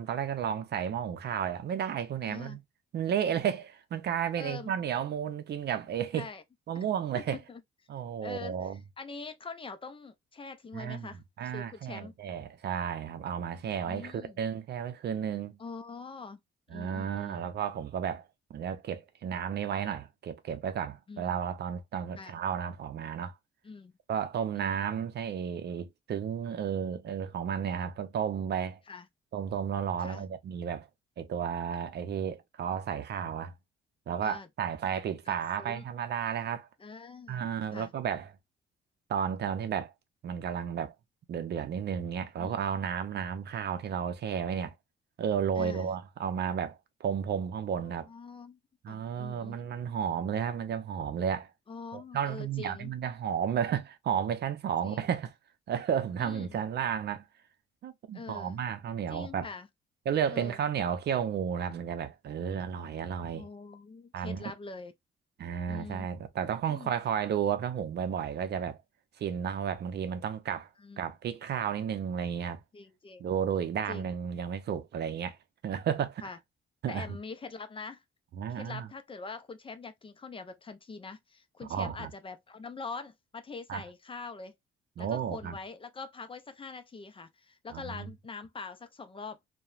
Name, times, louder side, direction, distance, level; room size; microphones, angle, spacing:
voice 1, 0.0-2.6 2.9-6.3 6.7-7.4 7.9-8.8 10.7-11.1 11.4-15.5 16.7-18.2 18.5-23.3 24.1-28.8 29.3-30.9 31.2-33.5 34.1-36.7 37.3-38.3 39.1-39.9 40.2-40.9 41.3-44.7 45.2-48.1 48.8-51.5 51.9-55.3 55.7-57.2 57.8-59.5 60.1-63.5 64.1-64.5 65.4-68.8 69.2-70.7 71.0-72.6 73.2-75.4 75.6-76.2 76.8-77.1 78.3-78.9 81.7-82.1 83.7-83.8 85.0-85.6 87.7-88.1, right 8 dB, 55° right, 0.5 m, -32 dB
voice 2, 2.3-2.6 4.4-4.7 6.2-6.4 7.1-7.6 8.2-8.7 9.0-11.2 11.5-12.1 13.9-14.4 15.6-16.4 16.7-17.5 21.1-21.4 22.1-22.3 23.6-23.9 24.6-24.8 28.9-29.1 30.0-30.2 34.2-34.5 35.3-35.8 36.8-37.4 37.7-37.9 42.4-42.6 45.6-45.9 47.9-48.6 48.9-49.6 51.7-52.9 54.8-55.1 56.2-56.6 58.1-58.6 59.1-59.7 60.3-60.6 63.3-64.9 65.7-66.1 66.7-66.9 70.8-71.0 72.7-73.3 73.9-74.1 76.2-76.4 76.9-78.0 78.5-84.5 85.0-89.4, left 4 dB, 25° left, 0.4 m, -44 dB
2.8 x 2.1 x 2.4 m
cardioid pair, 90°, 20 cm